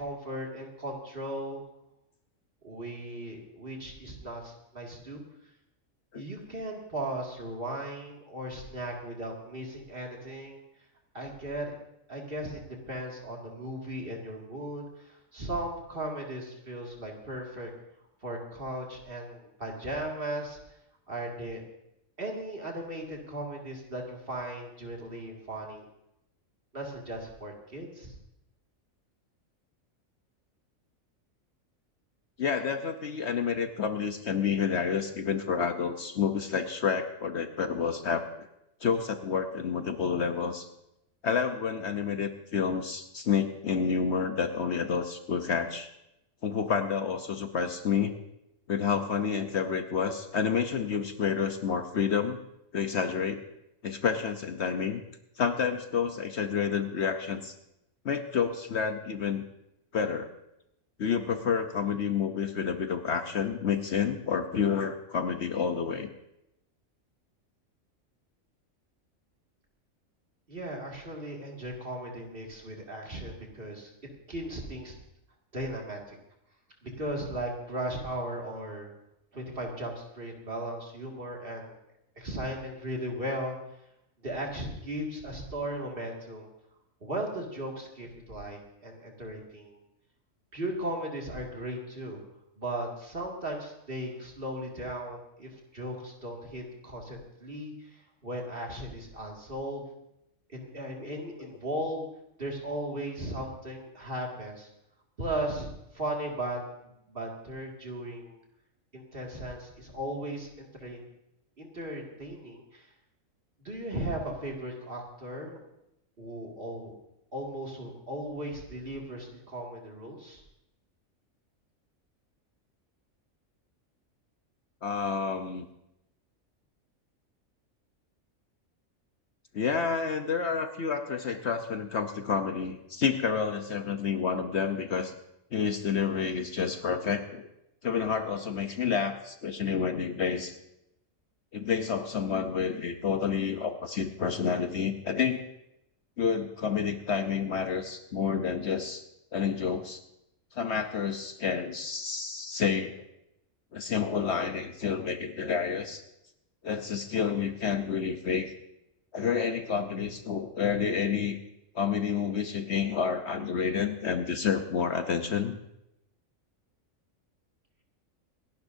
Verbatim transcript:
comfort and control, we, which is not s- nice to do. You can pause, rewind, or snack without missing anything. I get I guess it depends on the movie and your mood. Some comedies feels like perfect for couch and pajamas. Are there any animated comedies that you find genuinely funny, not just for kids? Yeah, definitely. Animated comedies can be hilarious even for adults. Movies like Shrek or The Incredibles have jokes that work in multiple levels. I love when animated films sneak in humor that only adults will catch. Kung Fu Panda also surprised me with how funny and clever it was. Animation gives creators more freedom to exaggerate expressions and timing. Sometimes those exaggerated reactions make jokes land even better. Do you prefer comedy movies with a bit of action mixed in or pure comedy all the way? Yeah, actually enjoy comedy mixed with action because it keeps things dynamic. Because like Rush Hour or twenty-five Jump Street balance humor and excitement really well. The action gives a story momentum, while the jokes keep it light and entertaining. Pure comedies are great too, but sometimes they slowly down if jokes don't hit constantly when action is unsolved in, um, in involved. There's always something happens. Plus, funny ban- banter during intense scenes is always entertain- entertaining. Do you have a favorite actor who al- almost always delivers in comedy roles? Um, yeah, and there are a few actors I trust when it comes to comedy. Steve Carell is definitely one of them because his delivery is just perfect. Kevin Hart also makes me laugh, especially when he plays he plays up someone with a totally opposite personality. I think good comedic timing matters more than just telling jokes. Some actors can s- say a simple line and still make it hilarious. That's a skill you can't really fake. Are there any comedies who, are there any comedy movies you think are underrated and deserve more attention?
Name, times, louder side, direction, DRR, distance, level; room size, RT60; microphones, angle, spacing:
voice 1, 0.0-1.6 2.6-5.2 6.1-10.6 11.1-11.7 12.1-12.6 12.9-17.7 18.2-20.6 21.1-21.6 22.2-25.8 26.7-28.1 70.5-73.9 74.3-74.9 75.5-76.2 76.8-78.9 79.3-81.7 82.2-83.6 84.2-86.5 87.0-89.8 90.5-92.2 92.6-99.8 100.5-102.0 102.4-104.7 105.2-108.4 108.9-111.0 111.6-112.9 113.6-115.8 116.2-116.9 117.3-120.4, right 1 dB, 40° right, -1 dB, 2.4 m, -37 dB
voice 2, 32.4-38.5 38.8-40.7 41.2-45.9 46.4-48.1 48.7-52.4 52.7-53.4 53.8-55.0 55.4-57.5 58.0-59.4 59.9-60.3 61.0-66.1 101.4-101.5 124.8-125.7 129.5-135.1 135.5-137.5 137.8-140.6 141.5-145.4 146.2-149.0 149.3-150.0 150.6-153.0 153.7-156.0 156.6-158.5 159.1-161.4 161.7-165.6, left 6 dB, 60° left, 7 dB, 1.0 m, -29 dB
27.5 x 11.5 x 2.7 m, 0.84 s
omnidirectional pair, 1.4 m